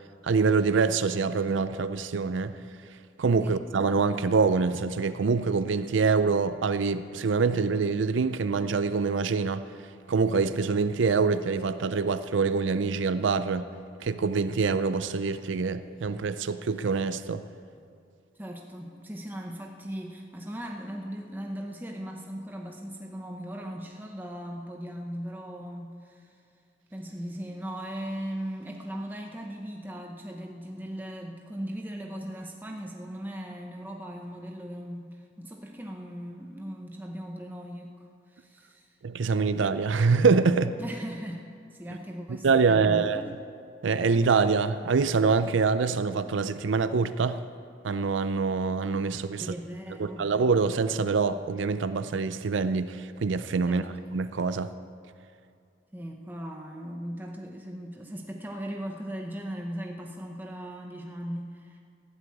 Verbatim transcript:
a livello di prezzo sia proprio un'altra questione. Comunque costavano anche poco, nel senso che comunque con venti euro avevi sicuramente ti prendevi due drink e mangiavi come una cena. Comunque hai speso venti euro e ti hai fatta tre quattro ore con gli amici al bar, che con venti euro posso dirti che è un prezzo più che onesto. Certo, sì, sì, no, infatti, ma secondo me l'Andalu- l'Andalusia è rimasta ancora abbastanza economica, ora non ci sono da un po' di anni, però penso di sì, no, ehm, ecco, la modalità di vita, cioè del, di- del condividere le cose della Spagna, secondo me in Europa è un modello che non, non so perché non, non ce l'abbiamo pure noi, ecco. Perché siamo in Italia. Sì, anche con questo è L'Italia vero. è, è- è l'Italia. Hai visto? Hanno anche, adesso hanno fatto la settimana corta, hanno, hanno- hanno messo questa Sì, è settimana corta al vero. lavoro senza però ovviamente abbassare gli stipendi, quindi è fenomenale come Ecco. cosa. Sì, qua ogni tanto se, se aspettiamo che arrivi qualcosa del genere, mi sa che passano ancora dieci anni.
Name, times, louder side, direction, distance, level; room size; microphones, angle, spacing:
voice 1, 0.2-2.5 3.2-9.6 10.1-13.6 14.0-17.4 39.0-40.7 42.4-43.2 43.8-47.4 47.8-49.5 50.0-53.8 54.1-54.7, right 4 dB, 80° right, 0.5 m, -25 dB
voice 2, 18.3-26.4 26.9-38.9 40.8-41.4 41.7-43.3 49.4-50.3 53.7-53.9 55.9-61.8, equal, 10° right, 0.8 m, -38 dB
16.0 x 8.2 x 8.4 m
head